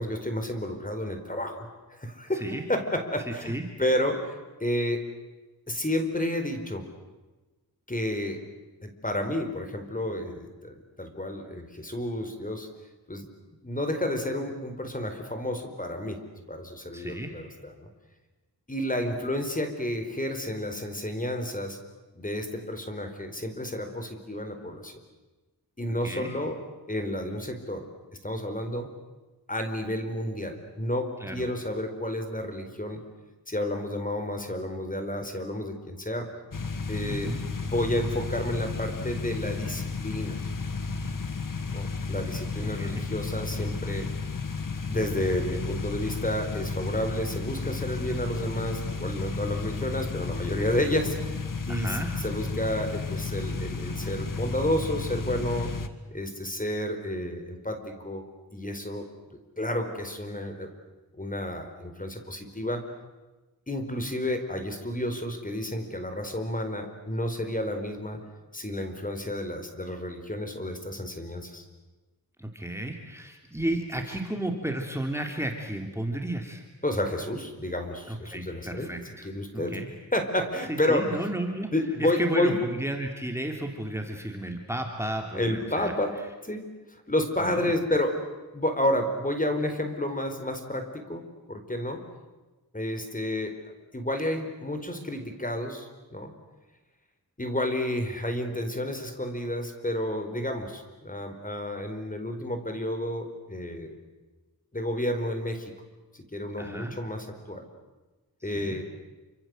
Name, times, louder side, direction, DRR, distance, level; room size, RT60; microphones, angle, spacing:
voice 1, 0.0-1.7 2.0-5.0 5.7-6.8 7.9-8.4 8.8-12.7 13.1-13.3 13.6-16.2 16.5-17.9 18.7-21.8 22.1-25.0 25.8-26.6 26.9-27.9 28.2-28.9 29.5-33.0 33.5-36.3 36.9-37.3 37.6-40.4 41.7-44.1 44.9-55.7 56.1-58.2 58.5-60.7 61.1-62.8 63.7-68.2 68.5-71.6 76.8-78.9 79.2-79.8 80.1-81.2 81.7-82.6 85.3-86.1 86.4-88.2 88.5-92.0 92.7-93.6 93.9-96.3 97.4-104.0 104.7-105.7 106.1-107.7 108.4-108.8, left 1 dB, 20° left, 6 dB, 4.4 m, -31 dB
voice 2, 3.3-3.6 16.9-17.3 26.0-26.4 31.2-31.5 37.1-37.4 42.6-43.1 51.7-52.1 72.4-76.6 78.1-79.3 79.5-79.9 80.7-81.7 82.0-85.9 87.4-87.7 106.6-106.9 108.5-108.8, right 1 dB, 5° right, 2 dB, 3.2 m, -33 dB
sound 1, 36.5-55.9, left 4 dB, 60° left, 1.9 m, -33 dB
28.5 x 26.0 x 7.9 m, 1.2 s
wide cardioid pair, 75°, 37 cm